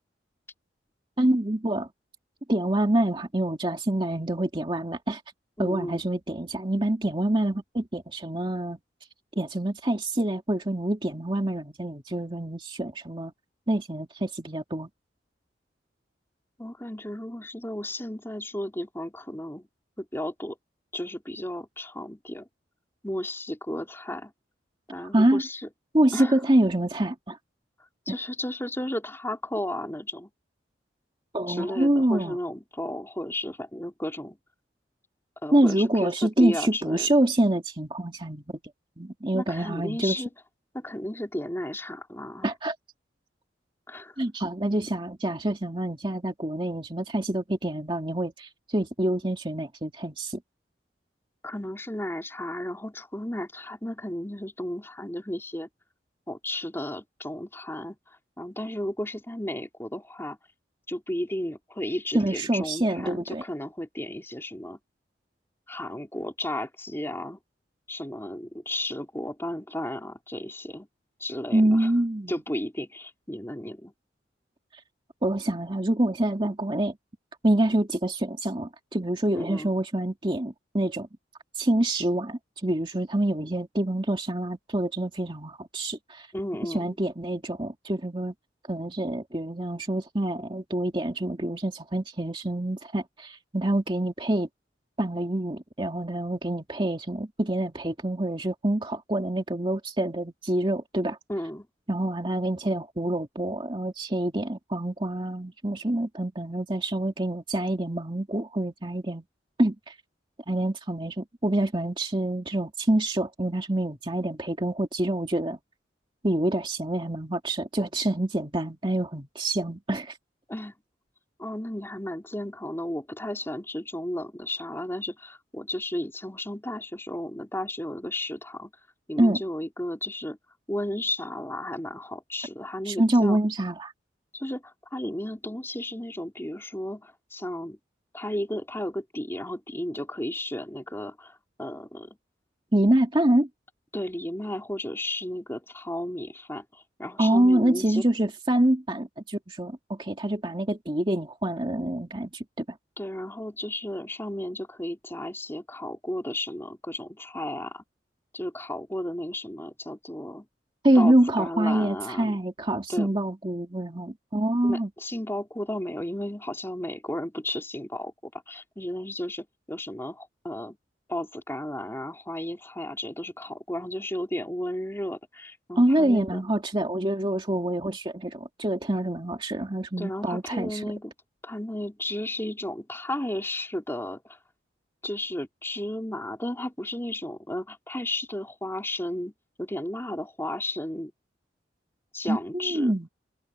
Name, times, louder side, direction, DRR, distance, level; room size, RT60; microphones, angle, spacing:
voice 1, 1.2-1.9 2.5-5.2 5.6-8.8 9.4-13.3 13.7-14.9 25.1-25.4 25.9-27.4 28.1-28.2 31.3-32.4 35.5-38.4 39.0-40.1 42.4-42.7 44.2-50.4 62.1-63.4 71.5-72.3 75.2-76.9 77.4-81.1 81.6-86.3 86.7-88.3 88.7-94.5 95.0-101.2 101.9-109.2 109.6-109.9 110.5-115.6 116.2-120.2 129.2-129.4 132.9-133.9 142.7-143.5 147.2-152.8 160.8-164.9 175.8-180.8 192.3-193.1, right 1 dB, 25° right, 2.3 m, -26 dB
voice 2, 5.6-6.0 16.6-19.7 20.0-20.6 20.9-22.5 23.0-24.3 24.9-25.7 26.1-26.4 28.1-30.3 31.5-34.4 35.4-37.1 39.3-40.3 40.7-42.5 43.9-44.1 51.4-55.7 56.3-60.4 60.9-64.8 65.7-67.4 67.9-70.9 71.2-71.9 72.3-73.9 79.3-79.7 86.3-87.0 101.3-101.7 120.5-120.7 121.4-128.7 129.1-130.4 130.7-133.4 134.3-137.8 138.1-142.2 143.9-148.1 153.0-157.8 158.3-160.5 160.9-162.4 162.9-163.1 164.6-170.8 171.1-176.4 180.0-181.1 181.4-184.4 185.0-189.3 189.6-191.1 192.1-192.9, left 1 dB, 15° left, 4.3 m, -34 dB
open air
head